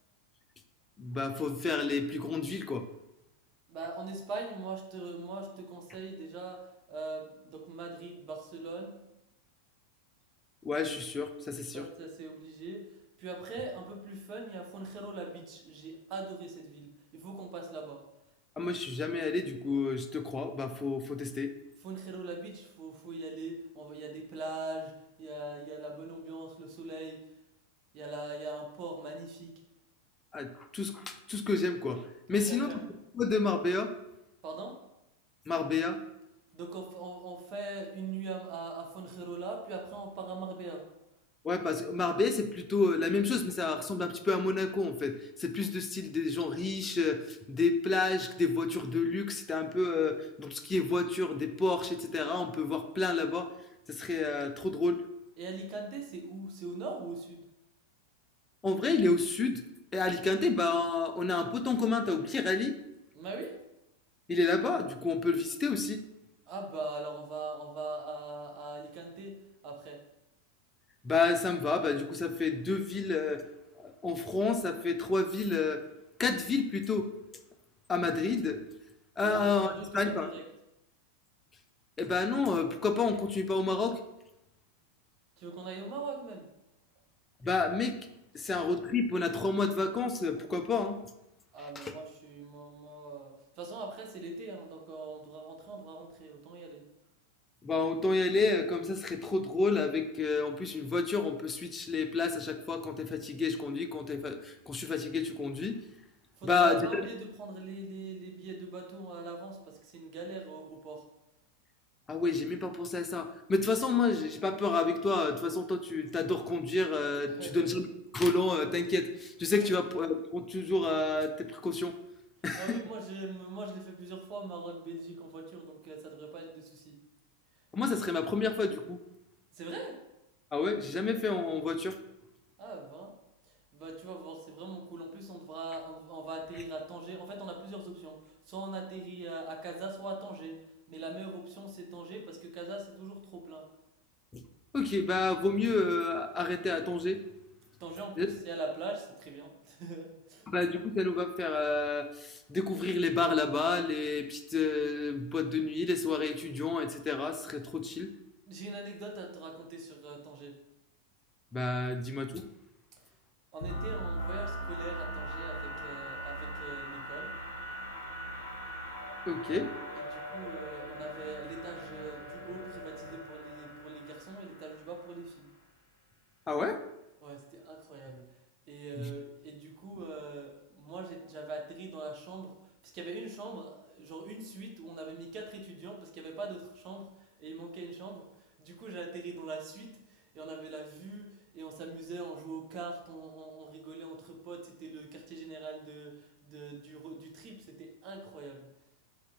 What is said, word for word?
Bah, faut faire les plus grandes villes, quoi. Bah, en Espagne, moi je te, moi, je te conseille déjà euh, donc Madrid, Barcelone, Ouais, je suis sûr, ça c'est sûr. ça, ça, c'est obligé. Puis après, un peu plus fun, il y a Fuengirola Beach. J'ai adoré cette ville. Il faut qu'on passe là-bas. Ah, moi je suis jamais allé, du coup, euh, je te crois. Bah, faut, faut tester. Fuengirola Beach, il faut, faut y aller. On va- Il y a des plages, il y a, il y a la bonne ambiance, le soleil, il y a, la, il y a un port magnifique. Ah, tout ce, tout ce que j'aime, quoi. Mais sinon, tu Exactement. fais quoi de Marbella? Pardon? Marbella? Donc on, on- on fait une nuit à, à, à Fuengirola, puis après on part à Marbella. Ouais, parce que Marbella, c'est plutôt euh, la même chose, mais ça ressemble un petit peu à Monaco, en fait. C'est plus de style des gens riches, euh, des plages, des voitures de luxe. C'était un peu euh, dans tout ce qui est voiture, des Porsche, et cetera. On peut voir plein là-bas. Ça serait euh, trop drôle. Et Alicante, c'est où? C'est au nord ou au sud? En vrai, il est au sud. Et à Alicante, bah, on a un pote en commun. T'as oublié Rally? Bah oui. Il est là-bas. Du coup, on peut le visiter aussi. Ah bah alors on va, on va à, à Alicante après. Bah, ça me va. Bah, du coup, ça fait deux villes euh, en France. Ça fait trois villes, euh, quatre villes plutôt à Madrid. Ouais, on Ah, en s'arrête Espagne, pardon. direct. Eh ben non, euh, pourquoi pas, on continue pas au Maroc? Tu veux qu'on aille au Maroc même? Bah, mec, c'est un road trip. On a trois mois de vacances. euh, Pourquoi pas, hein? Ah mais moi je suis... Moi, moi, euh, De toute façon après c'est l'été, hein, donc euh, on devra rentrer, on devra rentrer, autant y aller. Bah, autant y aller. euh, Comme ça, ce serait trop drôle. Avec euh, en plus une voiture, on peut switch les places à chaque fois. Quand t'es fatigué, je conduis. Quand t'es fa- quand je suis fatigué, tu conduis. Faudra Bah, pas déjà- oublier de prendre les, les- les billets de bateau à l'avance parce que c'est une galère au, au port. Ah ouais, j'ai même pas pensé à ça. Mais de toute façon, moi, j'ai j'ai pas peur avec toi. De toute façon, toi, tu t'adores conduire. euh, tu donnes jamais le volant, euh, t'inquiète. Je sais que tu vas pr- prendre toujours euh, tes précautions. Ah oui, moi, j'ai- moi je l'ai fait plusieurs fois, Maroc, Belgique en voiture, donc euh, ça devrait pas être de soucis. Moi, ça serait ma première fois, du coup. C'est vrai? Ah ouais, j'ai jamais fait en, en voiture. Ah bah, bah tu vas voir, c'est vraiment cool. En plus, on devra, on, on va atterrir à Tanger. En fait, on a plusieurs options. Soit on atterrit à, à Casa, soit à Tanger. Mais la meilleure option, c'est Tanger parce que Casa, c'est toujours trop plein. Ok, bah, vaut mieux euh, arrêter à Tanger. Tanger, en plus, c'est à la plage, c'est très bien. Bah, du coup, ça nous va faire euh, découvrir les bars là-bas, les petites euh, boîtes de nuit, les soirées étudiants, et cetera. Ce serait trop chill. J'ai une anecdote à te raconter sur euh, Tanger. Bah, dis-moi tout. On était en voyage scolaire à Tanger avec, euh, avec euh, l'école. Ok. Et du coup, euh, on avait l'étage euh, du haut privatisé pour les, pour les garçons et l'étage du bas pour les filles. Ah ouais? Ouais, c'était incroyable. Et, euh, et du coup, euh, moi j'ai- j'avais atterri dans la chambre, parce qu'il y avait une chambre, genre une suite où on avait mis quatre étudiants, parce qu'il n'y avait pas d'autres chambres, et il manquait une chambre. Du coup, j'ai atterri dans la suite, et on avait la vue, et on s'amusait, on jouait aux cartes, on, on- on rigolait entre potes, c'était le quartier général de, de- du, du trip, c'était incroyable.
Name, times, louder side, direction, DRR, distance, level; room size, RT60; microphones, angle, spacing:
voice 1, 1.0-2.8 10.6-11.8 18.6-21.5 30.3-32.0 32.3-32.7 33.1-33.9 35.5-36.0 41.4-53.5 53.9-55.0 58.6-59.6 59.9-62.8 64.3-66.0 71.0-73.4 73.8-75.8 76.2-77.1 77.9-78.6 79.2-80.3 82.0-84.0 87.4-88.0 88.3-91.0 91.8-91.9 97.6-105.8 106.4-107.0 112.1-117.8 118.1-121.9 122.4-122.8 127.7-129.0 130.5-132.0 144.3-144.4 144.7-147.2 148.2-148.3 150.5-158.1 161.5-162.5 169.3-169.7 176.5-176.8 179.0-179.1, left 3 dB, 15° left, 6 dB, 0.4 m, -30 dB
voice 2, 3.7-9.0 11.7-18.0 21.8-24.9 25.2-27.2 27.9-29.5 32.3-32.8 34.4-34.8 36.5-40.8 55.4-57.4 63.1-63.5 66.5-69.4 69.6-70.0 79.2-80.4 85.4-86.5 88.4-88.5 91.5-96.8 106.4-111.0 117.3-117.7 122.6-127.0 129.5-130.0 132.6-133.1 133.4-140.6 140.9-143.7 147.8-150.5 158.5-160.5 163.5-167.3 169.9-175.5 177.2-178.2 178.7-198.7, right 3 dB, 35° right, 1 dB, 0.8 m, -42 dB
sound 1, 163.6-175.4, right 1 dB, 60° left, 0.8 m, -40 dB
3.6 x 2.4 x 4.3 m, 0.88 s
figure-of-eight pair, 90°, 0 cm